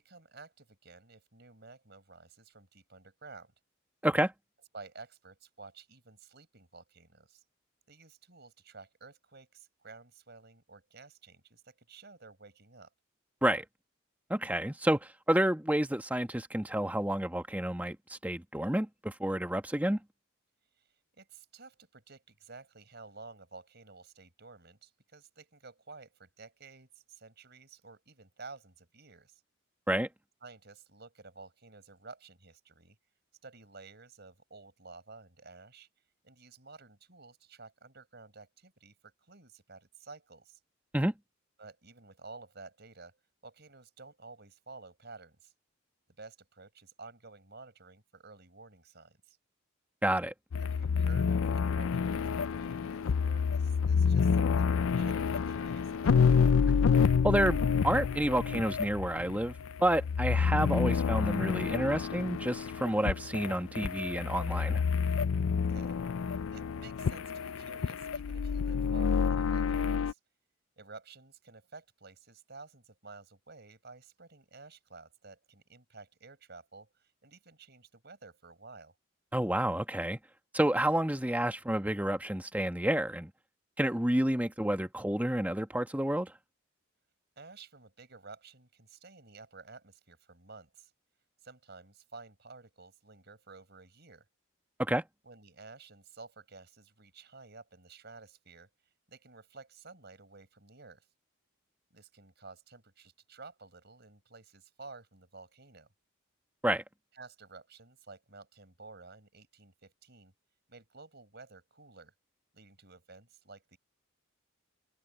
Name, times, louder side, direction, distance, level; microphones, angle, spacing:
voice 1, 0.0-3.5 4.7-7.4 7.9-12.9 21.1-29.4 30.4-33.0 33.4-35.9 36.2-40.6 41.6-43.2 43.4-45.5 46.2-49.4 50.6-56.2 65.6-66.0 66.2-70.2 70.8-78.9 87.4-90.9 91.4-94.2 95.2-98.7 99.1-101.1 101.9-105.9 107.1-110.3 110.7-112.1 112.5-113.8, right 3 dB, 50° right, 5.2 m, -52 dB
voice 2, 14.3-20.0 29.9-30.1 40.9-41.1 50.0-50.3 57.2-64.8 79.3-80.2 80.5-83.3 83.8-86.3 94.8-95.0 106.6-106.8, right 1 dB, 5° right, 1.2 m, -29 dB
sound 1, 50.5-70.1, left 6 dB, 80° left, 0.4 m, -28 dB
head